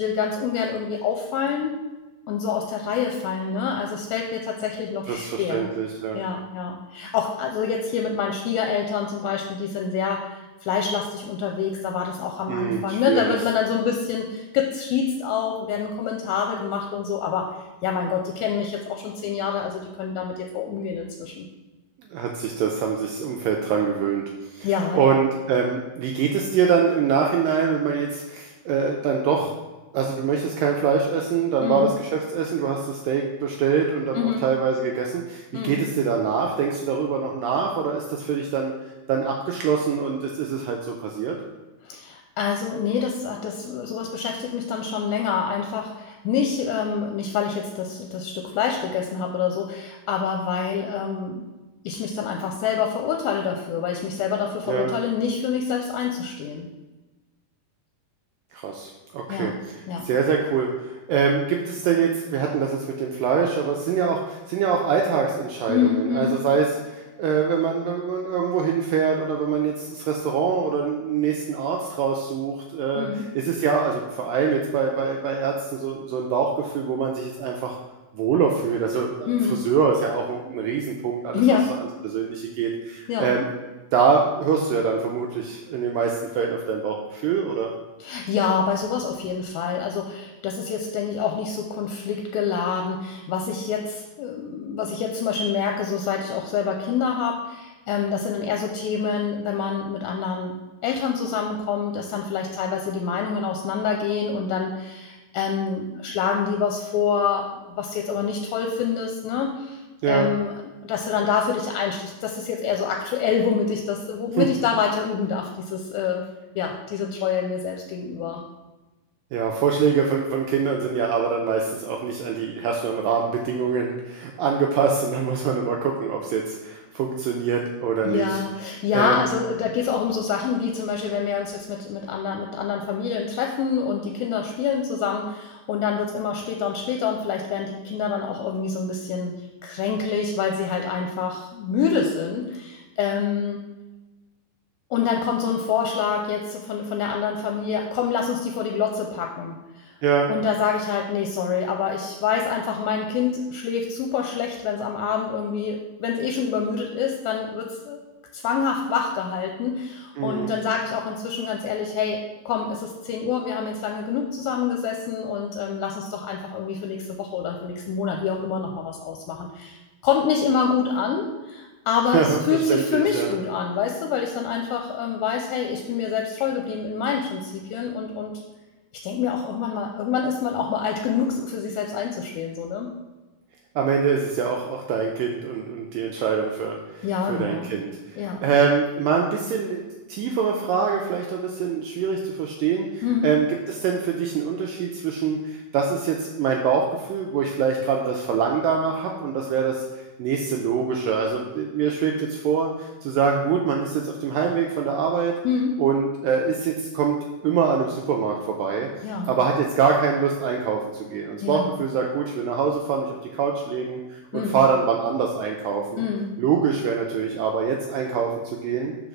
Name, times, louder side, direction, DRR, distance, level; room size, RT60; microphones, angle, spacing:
voice 1, 0.0-1.8 2.3-5.7 6.1-17.6 17.8-21.5 24.6-25.1 31.6-31.9 34.1-34.5 35.5-35.8 41.8-51.4 51.8-56.7 59.3-59.5 59.9-60.1 65.7-66.4 72.9-73.3 79.3-79.7 81.3-81.7 83.1-83.3 88.0-100.6 100.8-109.8 110.1-110.5 110.8-116.3 116.6-118.4 128.0-139.4 139.6-143.6 144.9-149.9 150.3-158.0 158.3-162.2 162.5-178.4 179.0-182.9 187.0-187.7 188.2-188.4 193.0-193.3 205.4-205.7 209.0-209.3 211.4-211.7 214.3-214.6 216.0-216.3, left 7 dB, 80° left, 2 dB, 2.3 m, -26 dB
voice 2, 5.1-6.2 12.5-13.4 22.1-24.2 24.5-24.7 24.9-29.5 29.9-38.7 39.1-41.4 54.7-54.9 58.5-59.5 60.0-77.8 78.1-81.4 82.0-83.6 83.9-87.7 110.0-110.3 114.4-114.5 119.3-128.4 128.9-129.3 150.0-150.3 160.2-160.5 172.1-173.4 183.8-189.8 190.1-205.3 205.8-208.9 209.3-216.1 216.4-219.0, right 6 dB, 85° right, 1 dB, 2.1 m, -24 dB
5.2 x 4.9 x 6.0 m, 1.1 s
omnidirectional pair, 4.4 m